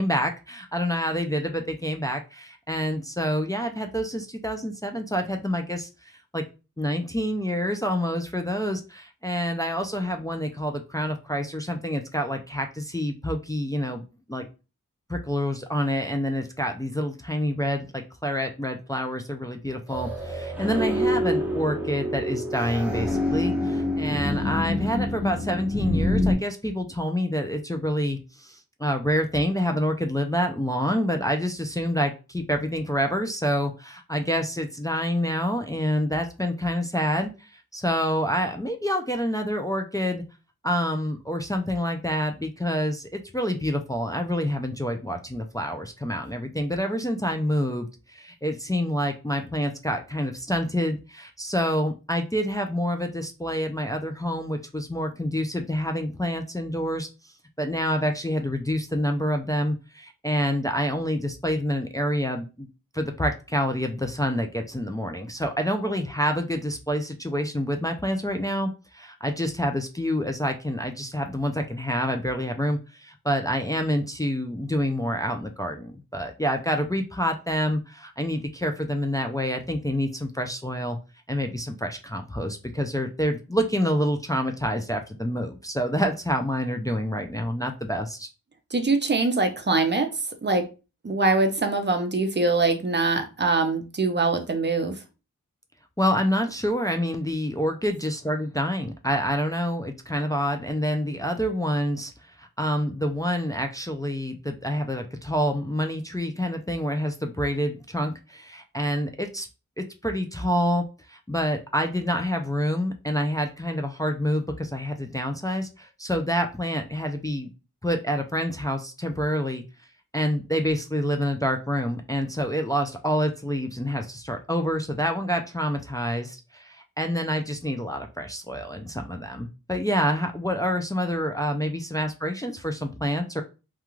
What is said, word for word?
back. I don't know how they did it, but they came back. And so, yeah, I've had those since two thousand seven. So I've had them, I guess, like nineteen years almost for those. And I also have one they call the Crown of Christ or something. It's got like cactusy, pokey, you know, like pricklers on it. And then it's got these little tiny red, like claret red flowers. They're really beautiful. And then I have an orchid that is dying basically. And I've had it for about seventeen years. I guess people told me that it's a really uh, rare thing to have an orchid live that long, but I just assumed I keep everything forever. So I guess it's dying now, and that's been kind of sad. So I maybe I'll get another orchid um, or something like that because it's really beautiful. I really have enjoyed watching the flowers come out and everything. But ever since I moved, it seemed like my plants got kind of stunted. So I did have more of a display at my other home, which was more conducive to having plants indoors. But now I've actually had to reduce the number of them, and I only display them in an area for the practicality of the sun that gets in the morning. So I don't really have a good display situation with my plants right now. I just have as few as I can. I just have the ones I can have. I barely have room, but I am into doing more out in the garden. But yeah, I've got to repot them. I need to care for them in that way. I think they need some fresh soil and maybe some fresh compost because they're they're looking a little traumatized after the move. So that's how mine are doing right now. Not the best. Did you change like climates? Like why would some of them do you feel like not um, do well with the move? Well, I'm not sure. I mean, the orchid just started dying. I, I don't know. It's kind of odd. And then the other ones, um, the one actually, the, I have like a tall money tree kind of thing where it has the braided trunk, and it's it's pretty tall. But I did not have room, and I had kind of a hard move because I had to downsize. So that plant had to be put at a friend's house temporarily, and they basically live in a dark room. And so it lost all its leaves and has to start over. So that one got traumatized. And then I just need a lot of fresh soil in some of them. But yeah, how, what are some other, uh, maybe some aspirations for some plants or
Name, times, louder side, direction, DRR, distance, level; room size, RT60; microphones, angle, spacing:
voice 1, 0.0-6.4 6.8-14.0 14.3-14.5 15.1-40.2 40.6-57.1 57.6-62.7 62.9-81.0 81.3-88.3 96.0-109.5 109.8-117.5 117.8-119.6 120.1-133.4, equal, 10° left, 4 dB, 0.3 m, -27 dB
sound 1, 19.9-26.3, left 1 dB, 5° right, 1.0 m, -26 dB
voice 2, 88.7-90.1 90.4-90.6 91.0-94.9, right 3 dB, 35° right, 6 dB, 0.6 m, -23 dB
2.3 x 2.3 x 3.0 m, 0.31 s
wide cardioid pair, 45°, 33 cm